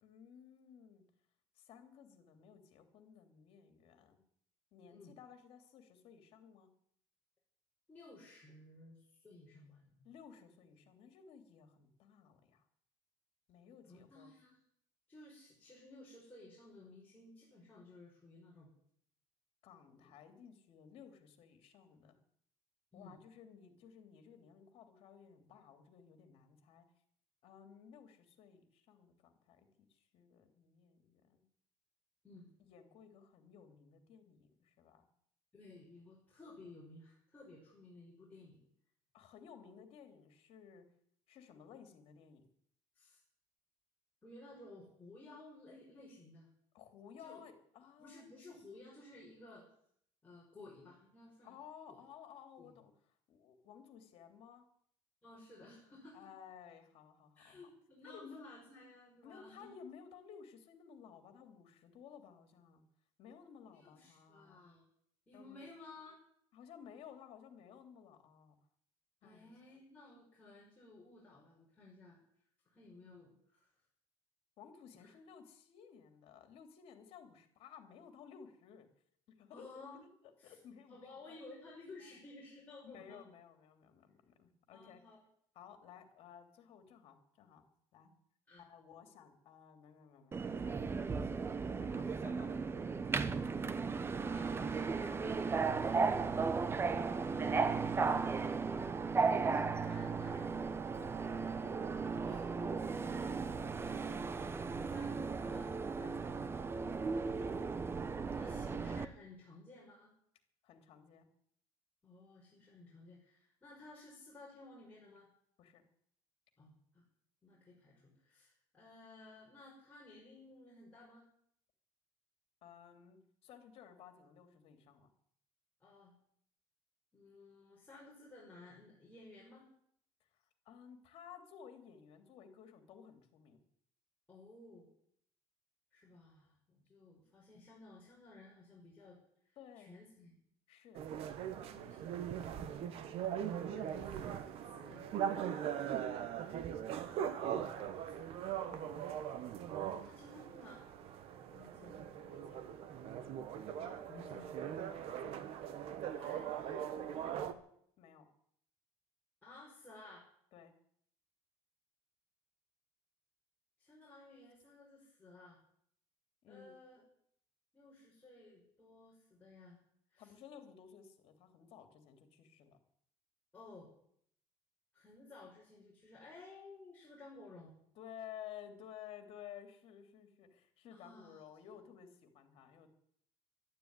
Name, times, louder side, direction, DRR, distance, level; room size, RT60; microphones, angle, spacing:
voice 1, 0.0-1.0 1.5-4.2 4.7-6.7 10.0-12.6 13.5-14.4 19.6-22.2 22.9-26.8 27.4-31.4 32.6-35.1 39.1-40.8 41.3-42.5 46.7-48.2 51.4-52.9 53.3-54.7 56.1-57.7 58.0-58.4 59.2-62.8 63.2-64.6 65.3-65.7 66.5-68.6 69.2-69.7 74.6-78.9 79.3-81.1 82.0-82.2 82.8-85.0 85.5-87.7 87.9-88.1 88.6-91.0 91.7-92.6 96.0-96.2 98.0-98.2 101.0-101.1 104.0-104.3 106.0-106.6 110.6-111.3 115.6-115.8 122.6-125.1 130.3-133.6 139.6-139.9 140.7-141.0 151.7-152.6 154.9-155.4 158.0-158.3 160.5-160.7 166.4-166.7 170.2-172.8 177.9-182.9, left 8 dB, 55° left, 7 dB, 3.0 m, -56 dB
voice 2, 7.9-10.1 13.9-14.6 15.1-18.7 19.9-20.2 22.9-23.2 32.2-32.5 35.5-38.6 42.9-43.2 44.2-46.5 47.2-47.4 48.0-49.6 50.2-51.6 51.9-52.0 52.6-52.8 55.2-56.2 57.4-59.7 63.6-64.8 65.3-66.2 69.2-72.2 72.7-73.7 75.0-75.1 79.5-80.0 80.4-80.6 80.9-83.2 84.7-85.2 88.5-88.6 91.9-92.0 93.5-95.7 97.2-97.7 99.2-100.7 101.5-101.6 102.2-104.1 104.4-105.7 107.2-107.6 108.3-110.1 112.0-115.3 116.6-117.0 117.4-121.2 125.8-126.1 127.1-129.7 134.3-134.9 135.9-139.2 139.4-140.4 141.7-145.0 148.4-149.1 149.5-150.8 151.5-152.0 153.7-154.5 156.1-157.6 159.4-160.2 163.8-165.6 166.5-167.0 167.7-169.8 170.1-170.3 173.5-173.9 174.9-177.7 180.9-181.4, left 2 dB, 15° left, -6 dB, 5.7 m, -56 dB
Subway metro underground, 90.3-109.1, right 5 dB, 20° right, 0.9 m, -36 dB
sound 1, 140.9-157.5, right 9 dB, 55° right, 1.4 m, -40 dB
12.0 x 11.5 x 9.7 m, 0.67 s
cardioid pair, 135°, 11 cm